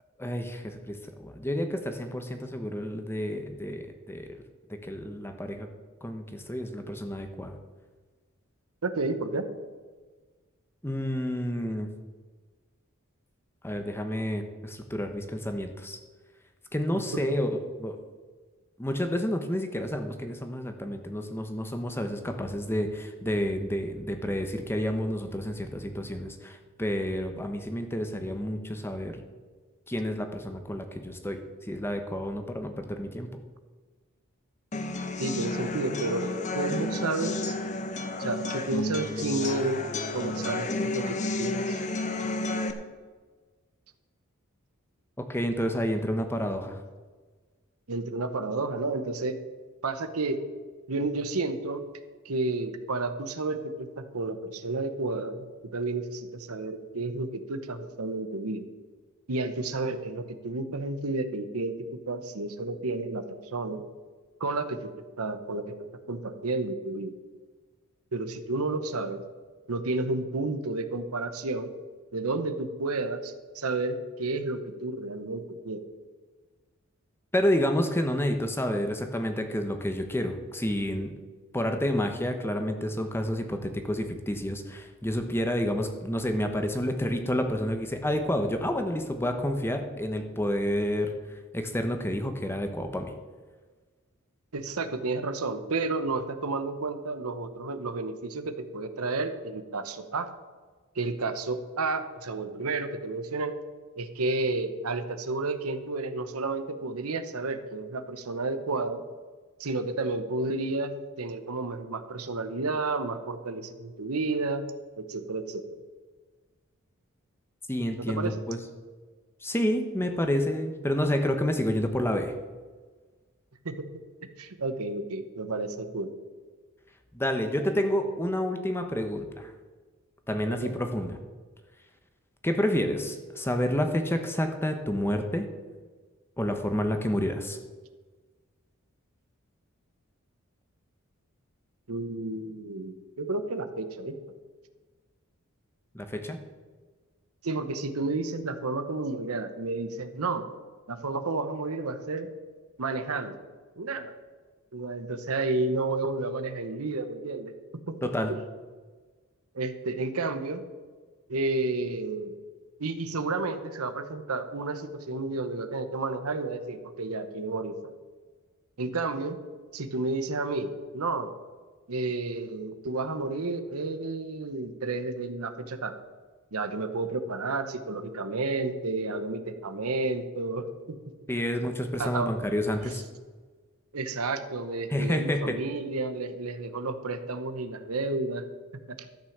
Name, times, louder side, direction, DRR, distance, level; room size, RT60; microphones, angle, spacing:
voice 1, 0.2-4.4 4.8-5.7 6.0-7.5 10.8-11.9 13.6-16.0 16.7-17.5 17.8-18.0 18.8-29.2 29.9-31.4 31.7-33.3 45.2-46.8 77.3-81.1 81.5-91.1 91.5-93.1 117.7-118.6 119.4-122.3 127.1-129.5 130.3-131.2 132.4-135.5 136.4-137.6 145.9-146.4 158.0-158.3 181.3-183.0 184.9-185.6, equal, 10° left, 6 dB, 1.0 m, -29 dB
voice 2, 8.8-9.4 35.2-36.2 36.5-37.6 38.2-39.8 40.1-41.8 47.9-49.4 49.8-50.4 50.9-51.8 52.2-58.7 59.3-63.8 64.4-64.9 65.2-65.6 66.1-67.1 68.1-69.2 69.7-71.7 72.1-75.8 94.5-100.3 100.9-103.5 104.0-109.0 109.6-114.6 115.0-115.8 118.0-118.3 123.6-123.9 124.4-126.1 130.5-130.7 141.9-144.2 147.4-150.5 150.9-152.3 152.8-153.4 153.8-154.1 154.7-157.5 157.9-158.4 159.5-160.6 161.3-162.3 162.8-167.9 168.8-169.4 169.7-171.3 171.9-175.9 176.5-181.0 182.0-182.3 183.9-188.4 188.7-189.1, right 3 dB, 85° right, 10 dB, 1.0 m, -31 dB
sound 1, 34.7-42.7, left 2 dB, 35° left, 0.9 m, -31 dB
13.0 x 6.0 x 7.3 m, 1.4 s
head